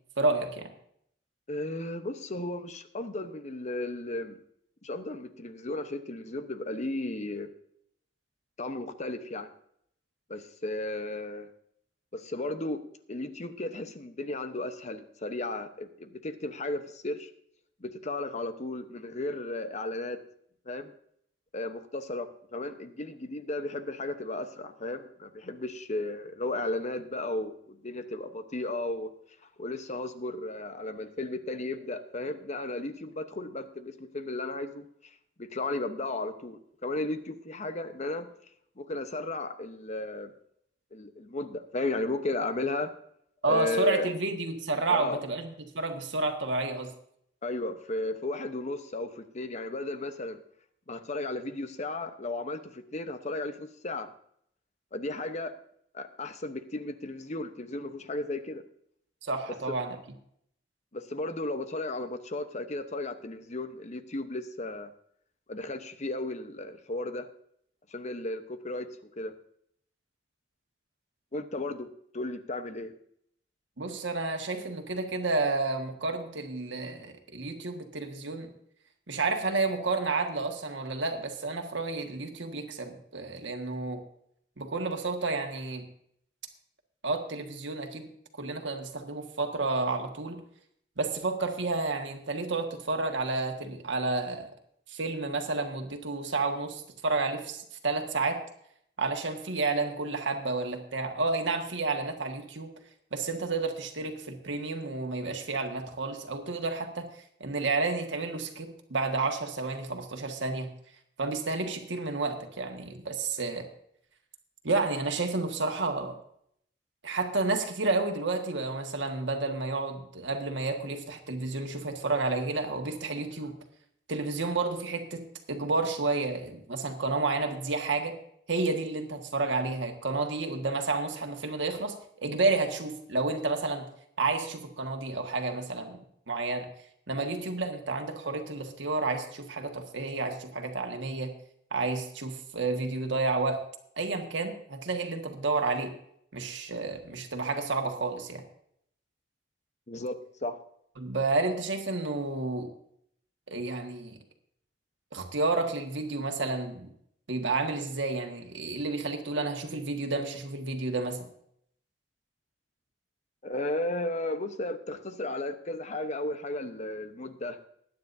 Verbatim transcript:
في رأيك يعني؟ آآ بُص، هو مش أفضل من ال ال مش أفضل من التلفزيون عشان التلفزيون بيبقى ليه طعم مختلف يعني، بس آه، بس برضه اليوتيوب كده تحس إن الدنيا عنده أسهل، سريعة، بتكتب حاجة في الsearch بتطلع لك على طول من غير إعلانات، فاهم؟ آآ مختصرة، وكمان الجيل الجديد ده بيحب الحاجة تبقى أسرع، فاهم؟ ما بيحبش آه، اللي هو إعلانات بقى و والدنيا تبقى بطيئة و ولسه هاصبر على ما الفيلم التاني يبدأ، فاهم؟ لأ أنا اليوتيوب بادخل باكتب اسم الفيلم اللي أنا عايزه بيطلع لي بابدأه على طول، وكمان اليوتيوب فيه حاجة إن أنا ممكن أسرّع ال ال المدة، فاهم؟ يعني ممكن أعملها اه، سرعة آآ الفيديو تسرعه، ما آه. تبقاش بتتفرج بالسرعة الطبيعية قصدي. أيوه، في في واحد ونص أو في اتنين، يعني بدل مثلًا ما هاتفرج على فيديو ساعة لو عملته في اتنين هاتفرج عليه في نُص ساعة، فدي حاجة أ أحسن بكتير من التلفزيون، التلفزيون ما فيهوش حاجة زي كده. صح بس طبعا اكيد. بس برضه لو باتفرج على ماتشات فأكيد هاتفرج على التلفزيون، اليوتيوب لسه ما دخلش فيه أوي ال الحوار ده عشان ال الcopyrights وكده. وأنت برضه تقول لي بتعمل إيه؟ بص انا شايف انه كده كده مقارنة ال- اليوتيوب بالتلفزيون، مش عارف هل هي مقارنة عادلة اصلا ولا لا، بس انا في رأيي اليوتيوب يكسب، لانه بكل بساطة يعني اه التلفزيون اكيد كلنا كنا بنستخدمه في فترة على طول، بس فكر فيها يعني انت ليه تقعد تتفرج على تل... على فيلم مثلا مدته ساعة ونص تتفرج عليه في, في ثلاث ساعات، علشان في اعلان كل حبة ولا بتاع. اه اي نعم في اعلانات على اليوتيوب، بس انت تقدر تشترك في البريميوم وما يبقاش فيه اعلانات خالص، او تقدر حتى ان الاعلان يتعمل له سكيب بعد عشر ثواني خمستاشر ثانية، فما بيستهلكش كتير من وقتك يعني. بس يعني انا شايف انه بصراحة حتى ناس كتيرة قوي دلوقتي بقى مثلا بدل ما يقعد قبل ما ياكل يفتح التلفزيون يشوف هيتفرج على ايه، لا هو بيفتح اليوتيوب. التلفزيون برضه في حتة إجبار شوية، مثلا قناة معينة بتذيع حاجة هي دي اللي انت هتتفرج عليها، القناة دي قدامها ساعة ونص لحد ما الفيلم ده يخلص، إجباري هتشوف لو انت مثلا عايز تشوف القناة دي أو حاجة مثلا معينة. انما اليوتيوب لا، انت عندك حرية الاختيار، عايز تشوف حاجة ترفيهية، عايز تشوف حاجة تعليمية، عايز تشوف آه، فيديو يضيع وقت، ايا كان هتلاقي اللي انت بتدور عليه، مش مش هتبقى حاجة صعبة خالص يعني. بالضبط، صح. طب هل انت شايف انه يعني اختيارك للفيديو مثلا بيبقى عامل ازاي؟ يعني ايه اللي بيخليك تقول انا هشوف الفيديو ده مش هشوف الفيديو ده مثلا؟ آآ بُص، هي بتختصر على كذا حاجة، أول حاجة ال المدة.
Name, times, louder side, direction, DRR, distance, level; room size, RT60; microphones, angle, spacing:
voice 1, 0.2-0.7 43.4-46.9 59.3-60.0 73.8-78.5 79.1-84.0 84.6-85.8 87.0-88.1 88.4-90.4 91.0-94.5 94.9-98.4 99.0-102.7 103.1-107.1 107.4-110.7 111.2-113.7 114.6-116.2 117.0-123.5 124.1-128.2 128.5-133.9 134.2-136.0 136.3-136.7 137.1-141.3 141.7-143.6 144.0-145.9 146.3-148.4 151.0-152.7 153.5-154.2 155.1-156.9 157.3-161.2, right 3 dB, 90° right, 4 dB, 1.7 m, -30 dB
voice 2, 1.5-4.4 4.8-7.5 8.6-9.5 10.3-11.5 12.1-12.8 13.1-17.3 17.8-20.2 20.7-20.9 21.5-29.1 29.6-34.8 35.4-38.3 38.8-40.3 40.9-42.9 43.4-44.1 44.9-45.2 47.4-50.4 50.9-54.1 54.9-55.5 55.9-58.6 60.9-64.9 65.5-67.3 67.9-68.9 69.2-69.3 71.3-71.9 72.1-72.9 149.9-150.6 163.4-167.6, left 2 dB, 40° left, 9 dB, 0.9 m, -34 dB
20.5 x 9.6 x 2.7 m, 0.69 s
head